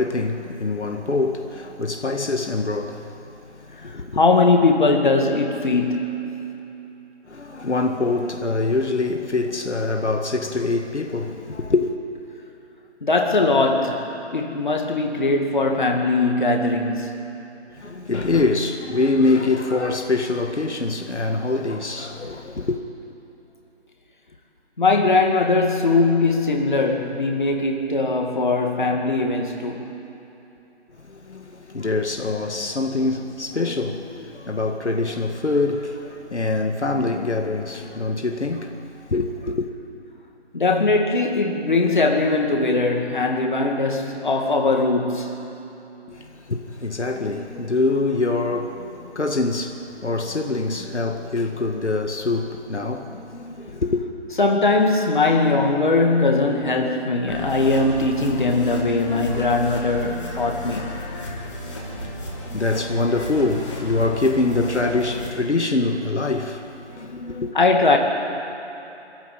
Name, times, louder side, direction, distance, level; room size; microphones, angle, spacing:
voice 1, 0.0-3.2 3.7-4.2 7.3-12.0 17.7-22.8 31.0-39.7 46.1-54.0 62.0-67.6, left 3 dB, 75° left, 2.0 m, -24 dB
voice 2, 3.8-6.4 13.0-17.2 24.8-29.8 40.5-45.4 54.4-60.9 67.5-68.0, left 3 dB, 45° left, 2.3 m, -20 dB
sound 1, 57.3-65.3, left 1 dB, 25° left, 3.6 m, -33 dB
25.5 x 14.5 x 9.2 m
figure-of-eight pair, 175°, 34 cm